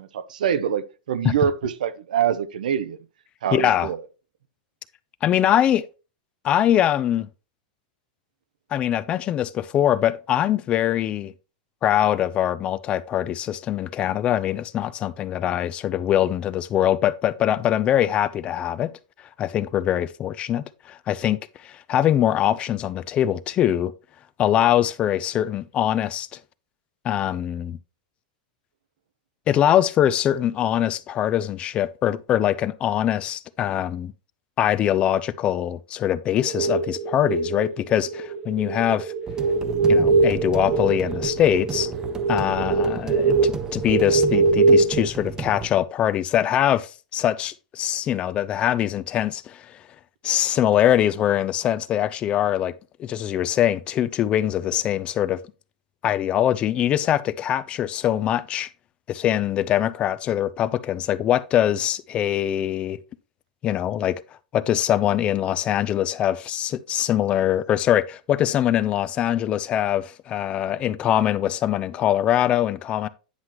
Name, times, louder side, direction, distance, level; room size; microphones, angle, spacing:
voice 1, 0.0-3.0 3.4-4.0, right 8 dB, 85° right, 0.8 m, -25 dB
voice 2, 3.5-3.9 5.2-5.9 6.4-7.3 8.7-11.3 11.8-18.9 19.4-23.9 24.4-26.3 27.0-27.8 29.5-34.1 34.6-39.1 39.9-41.9 42.3-49.8 50.2-52.7 53.0-55.4 56.0-58.7 59.1-63.0 63.6-64.2 64.5-73.1, left 11 dB, 25° left, 0.5 m, -23 dB
sound 1, 36.5-45.0, right 4 dB, 40° right, 0.9 m, -22 dB
sound 2, 39.3-45.7, right 4 dB, 15° right, 0.8 m, -34 dB
9.7 x 5.8 x 3.1 m
supercardioid pair, 150°, 4 cm